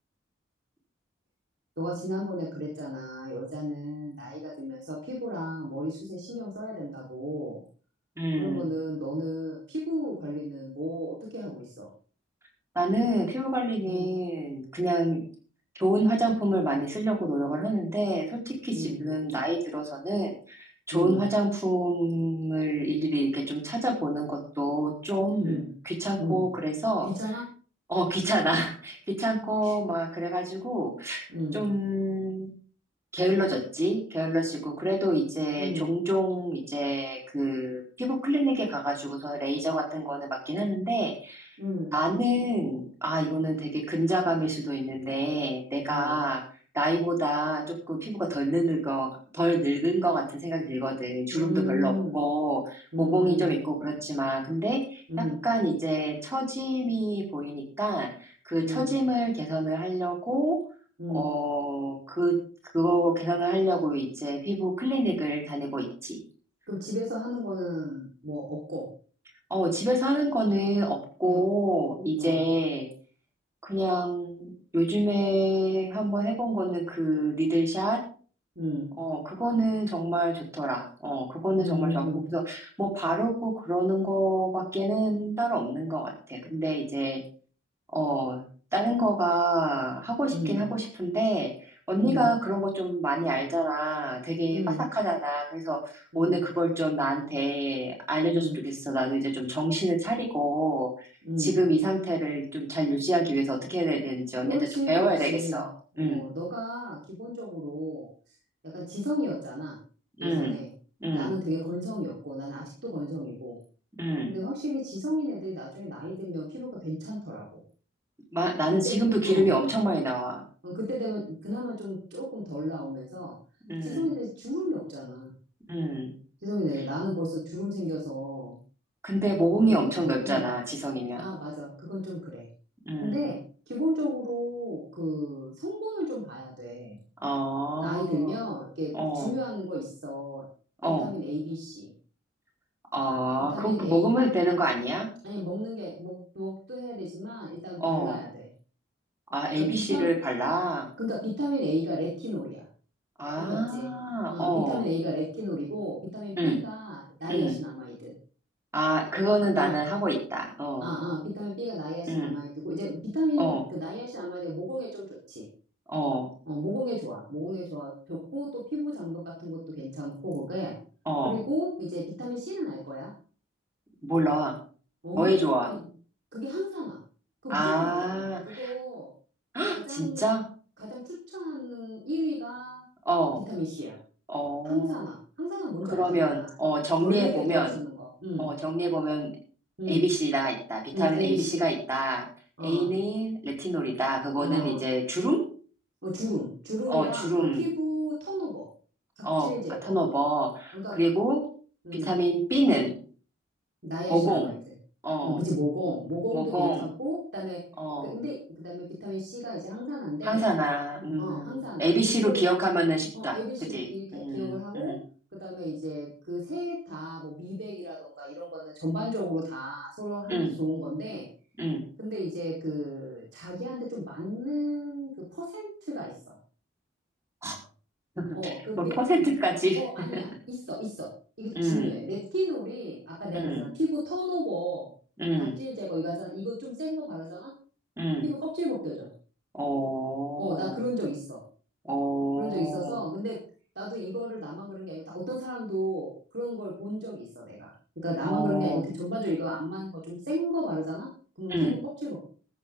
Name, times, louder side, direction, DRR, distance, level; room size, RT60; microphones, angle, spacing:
voice 1, 1.8-7.6 8.4-11.9 13.9-14.1 18.7-19.0 20.9-21.2 25.4-25.7 26.2-26.4 27.0-27.4 29.6-29.7 31.3-31.6 35.6-35.9 41.6-41.9 45.9-46.2 51.3-52.1 52.9-53.5 55.1-55.4 58.6-58.9 61.0-61.3 66.7-68.8 71.2-71.4 72.2-72.4 78.6-78.9 81.5-82.2 90.3-90.6 92.0-92.3 94.5-94.8 96.1-96.4 98.3-98.6 101.2-101.6 104.5-105.6 106.0-108.1 108.7-109.8 110.2-110.7 111.1-113.6 114.3-117.4 118.7-119.5 120.6-123.3 123.8-125.3 126.4-128.6 129.6-130.5 131.2-132.5 133.0-133.4 133.7-137.0 137.8-140.4 141.0-141.9 143.5-144.1 145.2-148.5 149.6-150.1 151.0-152.6 153.4-153.9 154.3-158.1 159.5-159.8 160.8-165.4 166.5-170.7 171.2-173.1 175.0-175.3 175.7-175.8 176.3-177.0 177.4-179.1 179.7-180.2 180.8-182.8 183.5-184.0 184.6-186.5 187.0-188.5 189.8-190.0 190.9-191.6 192.6-192.9 194.4-194.8 196.0-198.6 199.2-200.0 200.7-201.0 201.8-202.1 203.8-204.5 205.2-207.6 208.0-210.5 211.2-212.4 213.1-214.9 215.3-221.2 222.0-226.4 228.3-229.2 229.7-231.1 231.4-234.9 235.4-237.5 238.2-239.1 240.4-241.4 242.4-243.4 243.8-251.1 251.4-252.2, equal, 65° right, -3 dB, 4.4 m, -33 dB
voice 2, 8.2-8.6 12.7-15.3 15.8-27.1 27.9-31.3 31.5-32.5 33.1-41.5 41.9-46.4 46.7-60.6 61.1-62.4 62.7-66.2 69.5-72.9 73.6-78.0 79.0-87.2 87.9-88.4 88.7-91.5 91.9-101.1 101.4-104.6 104.9-105.7 106.0-106.2 110.2-110.6 111.0-111.3 114.0-114.3 118.3-120.4 123.7-124.1 125.7-126.1 129.0-131.3 132.8-133.2 137.2-138.3 138.9-139.3 140.8-141.1 142.9-145.1 147.8-148.2 149.3-150.9 153.2-154.9 156.4-156.6 157.3-157.6 158.7-161.0 162.1-162.3 163.4-163.6 165.9-166.3 171.1-171.4 174.0-174.6 175.1-175.7 177.5-178.7 179.5-180.5 183.0-183.4 184.3-184.9 185.9-187.7 188.4-189.3 189.9-192.3 192.6-195.4 196.9-197.6 199.2-199.5 199.8-201.4 201.9-202.9 204.1-204.5 205.0-205.4 206.3-206.9 207.8-208.1 210.2-213.4 213.7-215.0 220.3-220.5 221.6-221.8 227.4-227.6 228.2-230.2 231.5-231.9 233.3-233.6 235.2-235.6 238.0-238.3 239.5-240.8 241.8-243.0 248.2-248.8 251.5-251.7, right 1 dB, 15° right, 1 dB, 4.4 m, -27 dB
15.5 x 13.5 x 3.9 m, 0.40 s
head